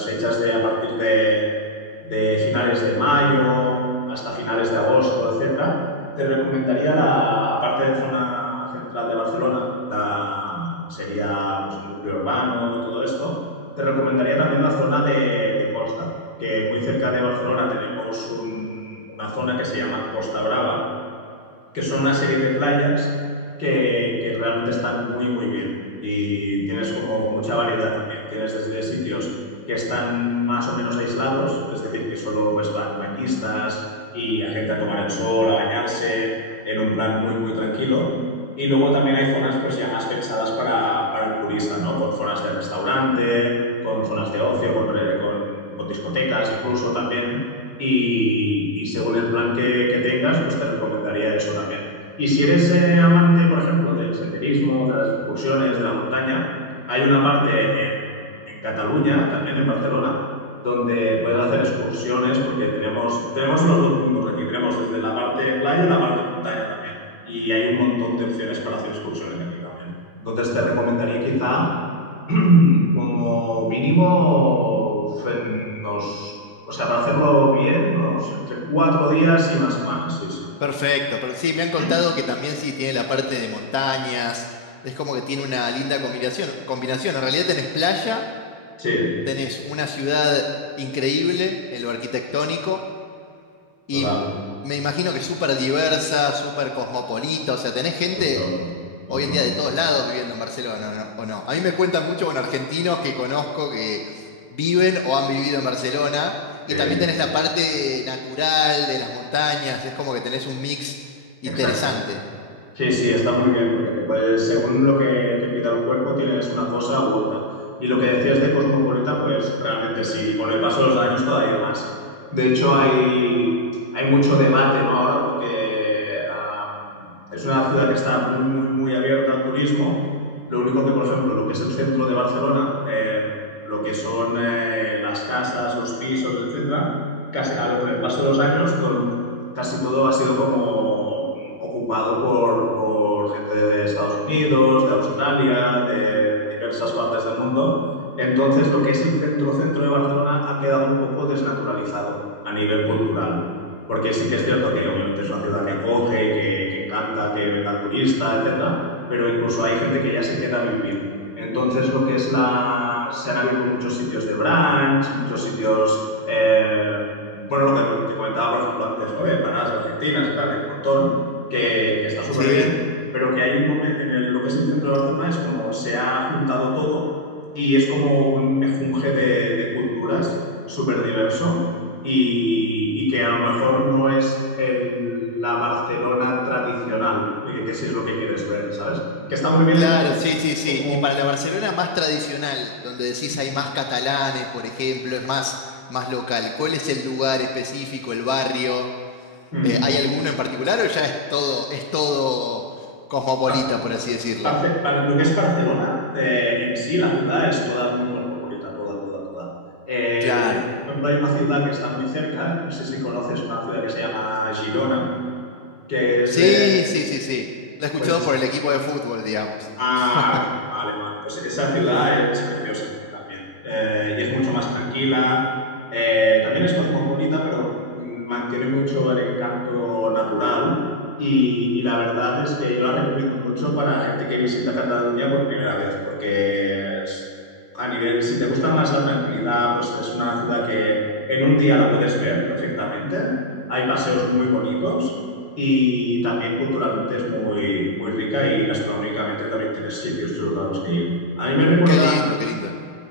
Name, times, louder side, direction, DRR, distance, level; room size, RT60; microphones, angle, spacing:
voice 1, 0.0-1.4 2.0-5.8 6.2-13.4 13.8-16.1 16.4-20.8 21.7-23.1 23.6-25.7 26.0-29.3 29.7-33.8 34.1-36.4 36.6-38.1 38.6-43.6 43.8-47.4 47.8-51.9 52.2-56.4 56.9-60.2 60.6-67.0 67.3-69.9 70.2-71.7 72.3-76.3 76.7-80.5 81.8-81.9 88.8-89.2 93.9-94.2 98.1-98.7 99.1-99.4 106.7-107.0 111.4-111.8 112.7-117.4 117.8-121.8 122.3-123.5 123.9-127.0 127.3-130.0 130.5-136.9 137.3-139.2 139.6-147.7 148.2-152.1 152.4-153.4 153.9-158.8 159.1-161.0 161.4-166.0 166.3-171.1 171.5-172.8 173.1-177.0 177.5-180.3 180.7-181.6 182.0-189.0 189.3-190.2 190.7-191.0 193.3-193.4 199.5-199.9 203.5-203.6 204.4-209.5 209.9-215.1 215.9-216.8 218.0-218.3 219.8-220.4 220.7-225.4 225.9-227.7 227.9-230.8 231.2-237.2 237.7-241.0 241.3-243.3 243.7-245.1 245.6-251.1 251.4-252.2, left 1 dB, 85° left, -1 dB, 4.6 m, -21 dB
voice 2, 80.6-84.4 84.8-88.2 89.3-90.5 90.8-92.8 93.9-94.1 94.6-98.4 99.1-106.3 106.7-111.1 111.4-112.2 172.4-172.7 189.7-198.9 199.6-202.6 203.1-204.5 210.2-210.6 216.3-217.5 217.8-219.7 220.0-220.2 251.9-252.7, left 6 dB, 65° left, 4 dB, 1.4 m, -23 dB
16.0 x 15.5 x 5.3 m, 2.5 s
omnidirectional pair, 1.8 m